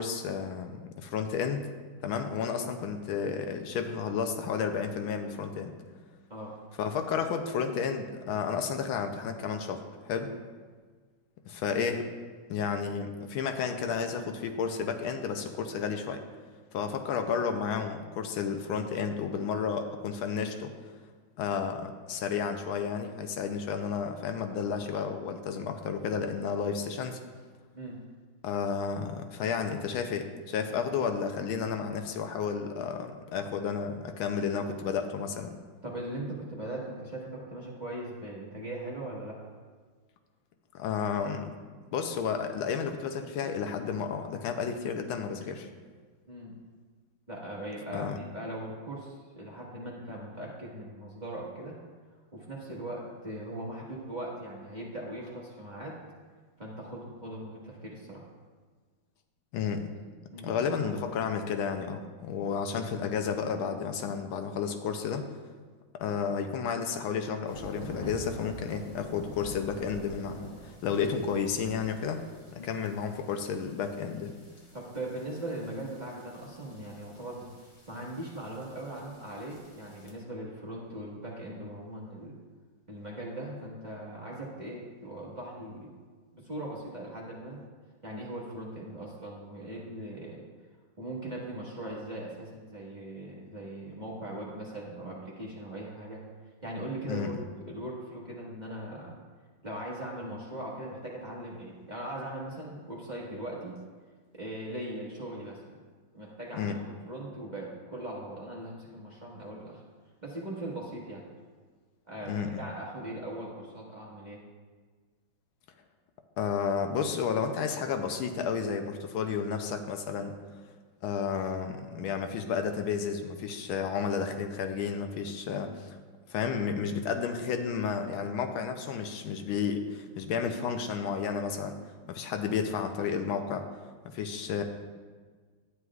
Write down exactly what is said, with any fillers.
كورس فرونت اند. تمام، وانا اصلا كنت آه، شبه خلصت حوالي أربعين في المية من الفرونت اند. اه. فافكر اخد فرونت اند. آه، انا اصلا داخل على امتحانات كمان شهر. حلو. فايه يعني في مكان كده عايز اخد فيه كورس باك اند، بس الكورس غالي شويه. فافكر اجرب معاهم كورس الفرونت اند، وبالمره اكون فنشته آه سريعا شويه، يعني هيساعدني شويه ان انا فاهم ما اتدلعش بقى والتزم اكتر وكده، لانها لايف سيشنز. مم. آه فيعني انت شايف ايه؟ شايف اخده ولا خليني انا مع نفسي واحاول آه اخد انا اكمل اللي انا كنت بدأته مثلا؟ طب اللي انت كنت بدأت، انت شايف انت كنت ماشي كويس بإنتاجية حلوة ولا لا؟ آه بص، هو الايام اللي كنت بذاكر فيها الى حد ما اه لكن انا بقالي كتير جدا ما بذاكرش. مم. لا، يبقى آه يبقى لو الكورس لحد ما انت متأكد من مصدره او كده، وفي نفس الوقت هو محدود بوقت، يعني هيبدأ ويخلص في ميعاد، فانت خده خده بالتفكير الصراحة. مم. مم. غالبا بفكر اعمل كده يعني اه وعشان في الاجازه بقى بعد مثلا بعد ما اخلص الكورس ده آه يكون معايا لسه حوالي شهر او شهرين في الاجازه، فممكن ايه اخد كورس الباك اند من معاهم لو لقيتهم كويسين يعني وكده، اكمل معاهم في كورس الباك اند. طب بالنسبة للمجال بتاعك ده، أنا أصلا يعني يعتبر ما عنديش معلومات قوي عن عليه، يعني بالنسبة للفرونت والباك إند وعموما ال- المجال ده، فأنت عايزك إيه توضح لي بصورة بسيطة لحد ما، يعني إيه هو الفرونت إند أصلا، وإيه اللي وممكن أبني مشروع إزاي أساسا، زي زي موقع ويب مثلا أو أبلكيشن أو أي حاجة. يعني قول لي كده الورك مم. الورك فلو كده، إن أنا لو عايز أعمل مشروع أو كده محتاج أتعلم إيه، يعني أنا عايز أعمل مثلا ويب سايت دلوقتي إيه ليا شغلي مثلا، محتاج اعمله مم. فرونت وباك كله على بعض، انا اللي همسك المشروع من اول لاخر، بس يكون في البسيط يعني. آه محتاج مم. اخد ايه الاول كورسات، اعمل ايه؟ آه بص، ولو انت عايز حاجه بسيطه قوي زي بورتفوليو لنفسك مثلا، آه يعني مفيش بقى داتابيزز، مفيش آه، عملاء داخلين خارجين، مفيش آه، فاهم، م- مش بتقدم خدمة، يعني الموقع نفسه مش مش بي مش بيعمل فانكشن معينة مثلا، مفيش حد بيدفع عن طريق الموقع، مفيش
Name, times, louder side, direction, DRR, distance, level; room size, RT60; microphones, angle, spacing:
voice 1, 0.0-1.7 2.0-5.7 6.8-10.3 11.5-12.1 12.5-16.2 16.7-20.7 21.4-27.2 28.4-35.5 40.7-41.5 41.9-45.7 47.9-48.2 59.5-59.9 60.4-65.2 65.9-72.2 72.6-74.3 97.1-97.3 106.6-106.8 112.2-112.6 116.4-120.3 121.0-126.0 126.3-131.8 132.1-133.7 134.0-134.6, left 6 dB, 80° left, 6 dB, 1.5 m, -32 dB
voice 2, 35.8-39.4 45.4-45.5 46.3-46.5 47.3-51.7 52.3-56.0 56.6-58.3 60.3-61.0 72.6-72.7 74.7-82.4 82.9-85.9 86.3-87.6 88.0-90.4 91.0-96.2 96.6-97.3 97.7-99.1 99.6-103.8 104.3-105.6 106.1-109.8 110.2-111.2 112.0-114.4, right 1 dB, 25° right, -5 dB, 1.2 m, -40 dB
sound 1, 67.4-80.1, left 1 dB, 40° left, 0.5 m, -47 dB
11.0 x 9.2 x 2.4 m, 1.5 s
omnidirectional pair, 2.2 m